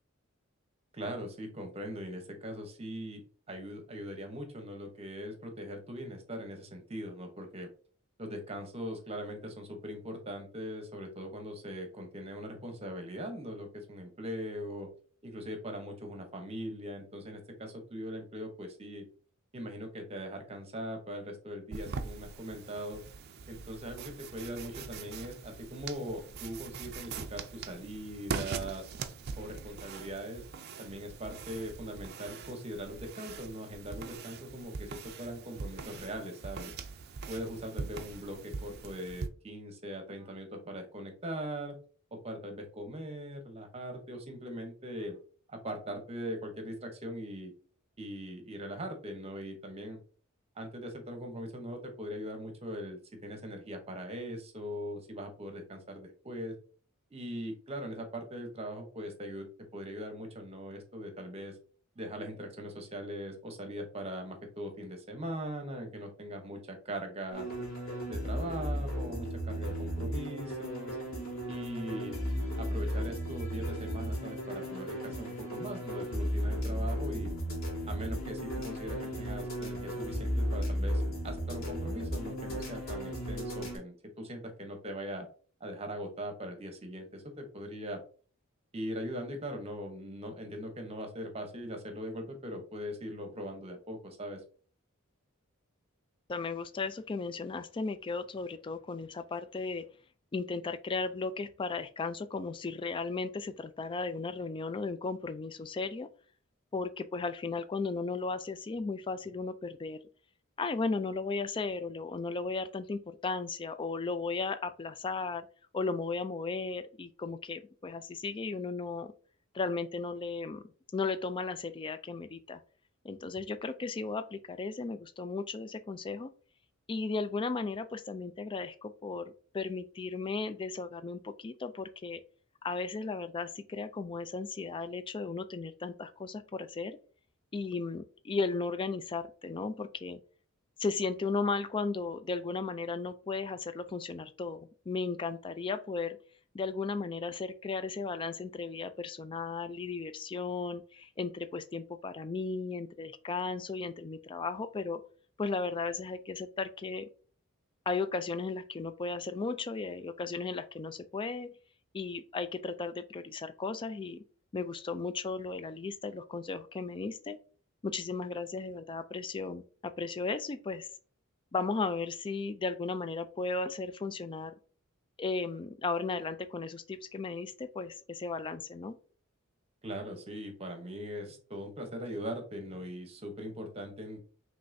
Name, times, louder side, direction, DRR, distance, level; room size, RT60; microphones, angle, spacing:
voice 1, 0.9-3.2 3.5-7.7 8.2-14.9 15.2-19.1 19.5-23.0 23.5-28.9 29.4-30.4 30.8-36.8 37.3-41.8 42.1-45.2 45.5-47.5 48.0-50.0 50.6-56.6 57.1-61.6 62.0-67.5 68.1-71.0 71.5-72.2 72.6-77.3 77.9-85.3 85.6-88.0 88.7-94.4 179.8-184.2, equal, 30° right, 4 dB, 0.9 m, -40 dB
sound 1, 21.7-39.3, right 5 dB, 50° right, 0.4 m, -42 dB
sound 2, 67.3-83.8, equal, 85° left, 1.9 m, -35 dB
voice 2, 96.3-99.9 100.3-106.1 106.7-110.0 110.6-115.5 115.7-119.1 119.5-120.6 120.9-122.6 123.0-126.3 126.9-132.2 132.6-137.0 137.5-140.2 140.8-146.2 146.5-155.0 155.4-157.1 157.9-161.5 161.9-164.2 164.5-167.4 167.8-170.9 171.5-174.5 175.2-179.0, left 4 dB, 25° left, 11 dB, 0.3 m, -35 dB
5.4 x 3.2 x 2.7 m, 0.41 s
head